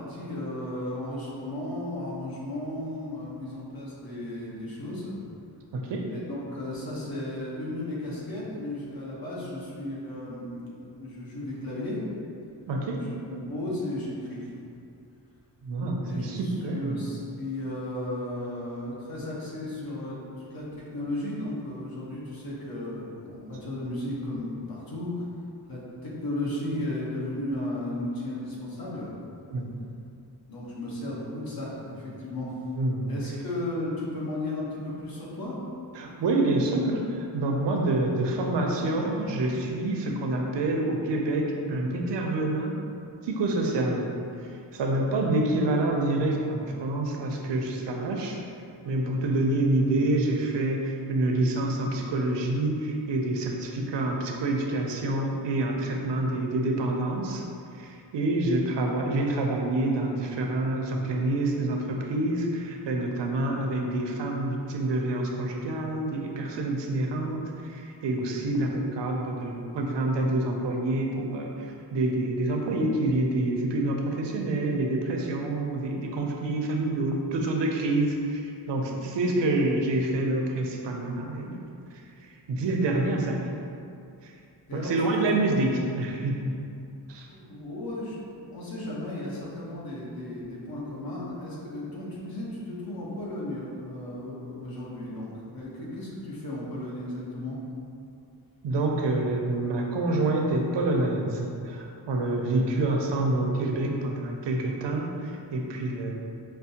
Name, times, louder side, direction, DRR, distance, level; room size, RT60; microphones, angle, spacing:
voice 1, 0.0-5.1 6.1-12.0 13.0-14.5 16.0-25.3 25.7-29.1 30.5-32.6 33.1-35.6 84.7-85.5 87.3-88.2 88.5-97.6, left 1 dB, 60° left, -6 dB, 1.0 m, -35 dB
voice 2, 5.7-6.1 12.7-13.0 15.6-17.0 29.5-29.7 32.8-33.1 36.0-42.7 43.2-44.1 44.7-48.4 48.8-57.4 57.7-81.6 82.2-83.4 84.2-84.3 84.7-85.7 85.9-86.5 87.1-87.3 98.6-106.1, right 2 dB, 85° right, 1 dB, 0.5 m, -27 dB
5.1 x 2.0 x 2.7 m, 2.5 s
wide cardioid pair, 90°, 42 cm